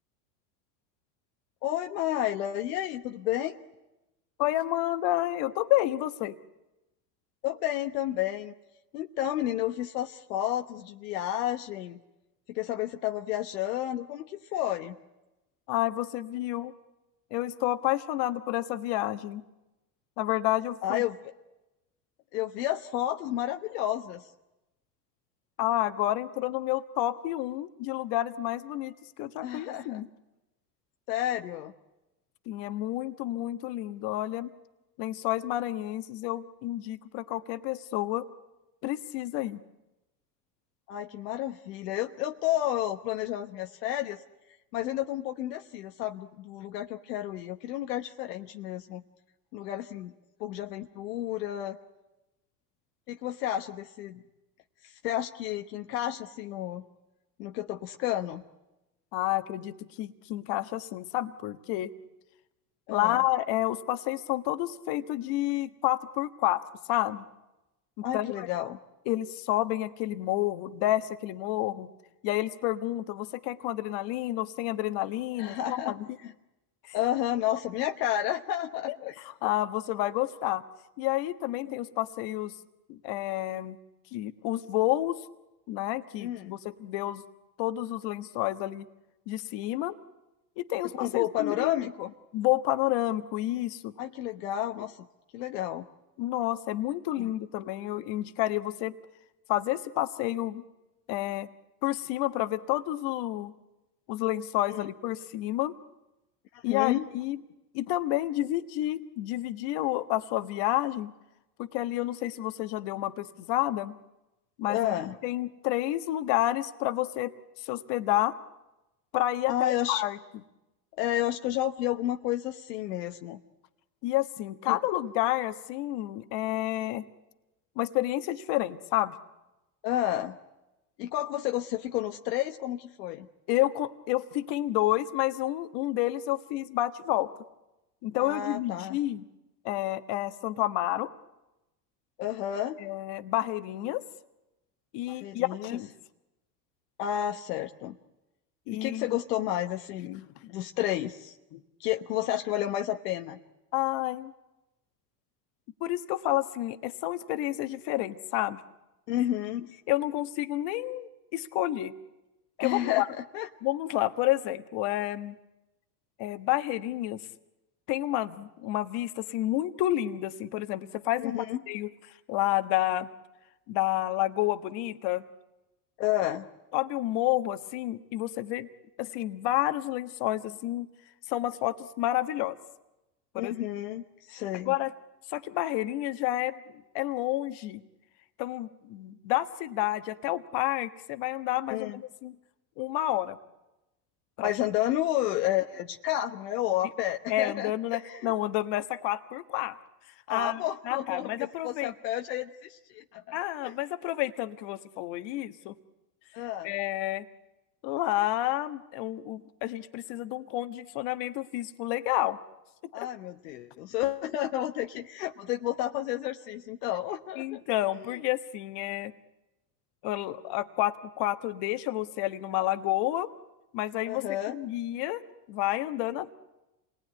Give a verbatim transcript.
Oi, Maila. E aí, tudo bem? Oi, Amanda, eu tô bem, e você? Tô bem também. Então, menina, eu vi suas fotos de viagem. Fiquei sabendo que você estava viajando. Como que foi? Ai, você viu? Eu estou apaixonada por essa viagem. Na verdade, eu Ah, fui. eu, eu vi as fotos maravilhosas. Ah, agora entrou no meu top um de lugares mais bonitos que eu já conheci. Sério? Sim, é muito, muito lindo. Olha, Lençóis Maranhenses eu indico para qualquer pessoa, precisa ir. Ai, que maravilha. Eu, eu tô planejando as minhas férias, mas eu ainda tô um pouco indecisa, sabe, do, do lugar que eu quero ir. Eu queria um lugar diferente mesmo. Um lugar, assim, um pouco de aventura. O que que você acha desse... Você acha que, que encaixa, assim, no, no que eu tô buscando? Ah, acredito que, que encaixa assim, sabe por quê? Lá, Ah. é, os passeios são todos feitos de quatro por quatro, sabe? Ai, Então, que legal. eles sobem aquele morro, desce aquele morro, e aí eles perguntam: você quer com adrenalina ou sem adrenalina, sabe? Aham, nossa, minha cara. Ah, você vai gostar. E aí também tem os passeios, é, que os voos, né? Que, que Hum, você vê os, todos os lençóis ali de cima. E tem os tipo um passeios voo também, panorâmico? voo panorâmico, isso. Ai, que legal, nossa, que legal. Nossa, é muito lindo também. Eu indicaria você fazer esse passeio é, por cima para ver todos o- os lençóis ali por cima. E Uhum. aí e também dividir, dividir o- a sua viagem, porque ali eu não sei se você já deu uma pesquisada, mas ali Ah, tem três lugares para você se hospedar para ir até ah, o eu acho, parque. é, eu acho que eu já ouvi alguma coisa assim mesmo. E assim, Que, cada lugar assim é uma experiência diferente, sabe? ah, e qual que você gostou? Você ficou nos três? Como que foi? Eu, co- eu fiquei em dois, mas um, um deles eu fiz bate e volta. Então eu Ah, tá. dividi é, é, Santo Amaro, Aham. é, Barreirinhas e, e Barreirinhas. Atins. Ah, certo. E o que que você E, gostou mais, assim, dos três? Que, que você acha que valeu mais a pena? ai, por isso que eu falo assim, é- são experiências diferentes, sabe? Uhum. Eu não consigo nem escolher. Porque vamos lá, vamos lá, por exemplo, é, é, Barreirinhas tem uma, uma vista assim muito linda, assim, por exemplo, você faz um Uhum. passeio lá da, da Lagoa Bonita, Ah, sobe um morro assim e você vê assim vários lençóis assim, são umas fotos maravilhosas, por exemplo. uhum. Sei. Agora, só que Barreirinhas já é, é longe. Então, da cidade até o parque, você vai andar mais ou Hum. menos assim uma hora para Mas chegar. andando é, de carro, né? Ou a pé. É, andando, né? Não, andando nessa quatro por quatro. Ah, Ah, bom. ah, tá. Mas Porque se fosse a aproveita. pé, eu já ia desistir. Ah, mas aproveitando que você falou isso, Ah, é, lá é um- o- a gente precisa de um condicionamento físico legal. ai, meu Deus. Eu Vou ter que, vou ter que voltar a fazer exercício, então. Então, porque assim, é, a quatro por quatro deixa você ali numa lagoa, mas aí você com Aham. guia vai andando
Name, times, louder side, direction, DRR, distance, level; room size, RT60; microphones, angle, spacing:
voice 1, 1.6-3.6 7.4-8.5 8.9-12.0 12.5-15.0 20.8-21.2 22.3-24.2 29.4-30.0 31.1-31.7 40.9-44.2 44.7-49.0 49.5-50.1 50.4-51.8 53.1-54.2 54.8-56.8 57.4-58.4 62.9-63.2 68.0-68.8 75.4-75.9 76.9-79.1 86.2-86.5 91.0-92.1 94.0-95.0 95.3-95.9 97.2-97.3 104.7-104.9 106.5-107.1 114.7-115.1 119.5-120.0 121.0-123.4 124.7-124.8 129.8-130.4 131.0-133.3 138.2-139.0 142.2-142.8 145.1-145.8 147.0-148.0 148.7-151.4 151.8-153.4 159.1-159.7 162.6-163.5 171.2-171.6 176.0-176.5 183.4-184.0 184.3-184.7 191.7-192.0 194.4-198.3 200.3-203.4 203.6-203.7 206.3-206.7 212.9-217.6 224.0-224.6, left 13 dB, 80° left, 4 dB, 1.2 m, -31 dB
voice 2, 4.4-6.4 15.7-16.7 17.3-19.4 20.2-21.0 25.6-28.9 29.2-30.1 32.5-34.5 35.0-38.3 38.8-39.6 59.1-61.9 62.9-67.2 68.0-68.5 69.1-71.9 72.2-75.6 75.9-76.0 76.8-77.0 78.9-80.6 81.0-82.5 82.9-83.8 84.1-85.2 85.7-87.2 87.6-88.9 89.3-90.0 90.6-91.8 92.3-93.9 96.2-98.9 99.5-100.6 101.1-101.5 101.8-103.5 104.1-105.7 106.6-107.4 107.7-111.1 111.6-114.0 114.6-114.9 115.2-117.3 117.6-118.3 119.1-120.2 124.0-127.0 127.7-129.2 133.5-137.3 138.0-139.3 139.6-141.1 142.8-144.0 144.9-145.9 148.7-149.2 150.4-150.5 151.5-151.6 153.7-154.3 155.8-158.6 159.9-161.9 162.6-163.1 163.6-165.4 166.2-167.3 167.9-171.4 171.7-171.9 172.3-173.1 173.7-175.3 176.7-178.7 179.0-180.9 181.3-182.6 183.3-183.6 184.6-184.9 185.3-187.8 188.4-192.3 192.8-193.4 194.4-194.5 197.3-199.7 200.3-201.9 203.3-205.8 206.6-207.3 207.8-212.4 213.0-213.1 217.4-219.1 220.0-223.3 223.7-224.2 224.5-226.3, left 15 dB, 60° left, 9 dB, 1.5 m, -30 dB
27.5 x 19.0 x 9.7 m, 1.0 s
hypercardioid pair, 90°, 47 cm